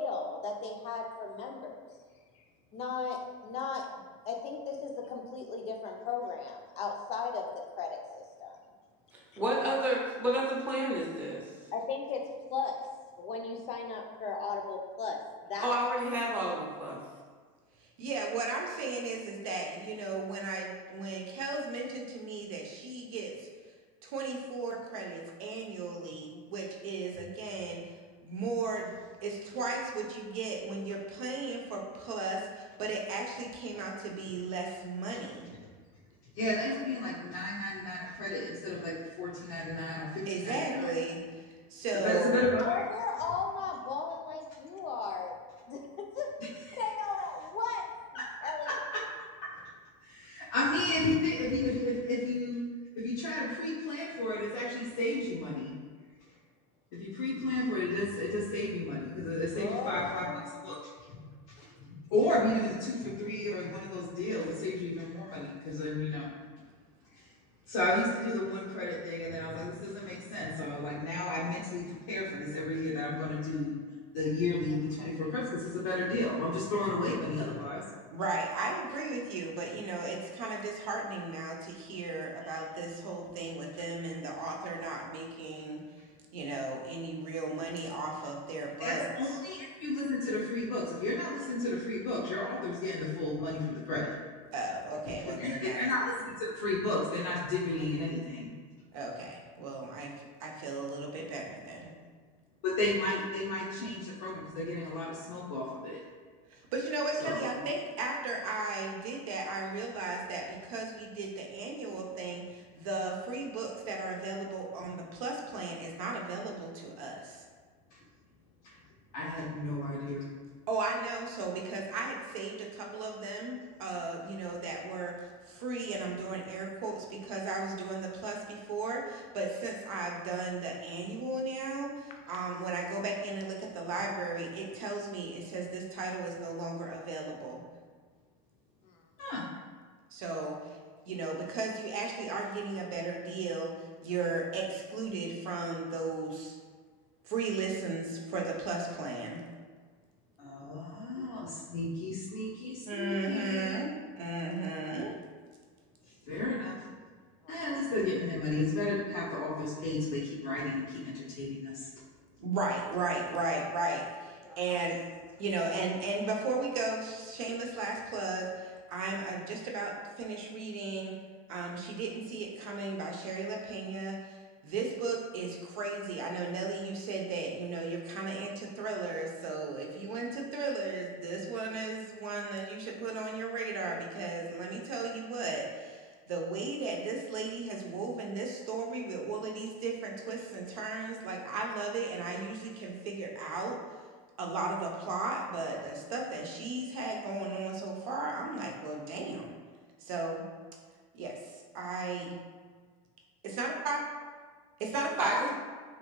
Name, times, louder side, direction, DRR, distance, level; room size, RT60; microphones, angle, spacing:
voice 1, 0.0-1.8 2.7-3.9 4.2-7.5 7.8-8.6 9.3-9.7 11.7-12.2 12.5-12.8 13.2-15.8 42.6-45.4 45.7-46.3 46.7-47.9 48.4-48.7 59.6-60.8 138.8-138.9 157.4-157.6, left 5 dB, 35° left, 2 dB, 0.5 m, -36 dB
voice 2, 9.4-11.5 15.6-17.0 164.4-164.6 205.2-205.5, right 1 dB, 10° right, -4 dB, 0.6 m, -31 dB
voice 3, 17.8-23.5 24.0-27.9 28.2-28.9 29.2-35.5 40.2-42.4 78.1-85.8 86.3-89.1 94.5-95.8 98.9-101.9 106.5-117.4 120.7-137.6 140.1-140.8 141.1-146.6 147.2-149.4 152.9-155.2 162.4-165.0 165.4-171.1 171.5-194.1 194.4-199.6 200.0-200.4 201.1-202.4 203.4-204.0 204.8-205.5, right 3 dB, 85° right, 0 dB, 0.6 m, -36 dB
voice 4, 36.3-40.9 42.0-42.8 46.7-46.8 48.6-48.7 50.0-52.6 52.9-55.7 56.9-60.3 60.6-61.2 61.5-66.3 67.1-67.3 67.7-73.8 74.1-77.8 88.8-94.1 95.4-98.5 102.6-106.0 107.2-107.5 119.1-120.3 139.2-139.4 150.4-153.8 156.3-156.8 157.5-161.9, left 2 dB, 80° left, -7 dB, 0.7 m, -33 dB
3.0 x 2.6 x 3.0 m, 1.5 s
supercardioid pair, 130°, 17 cm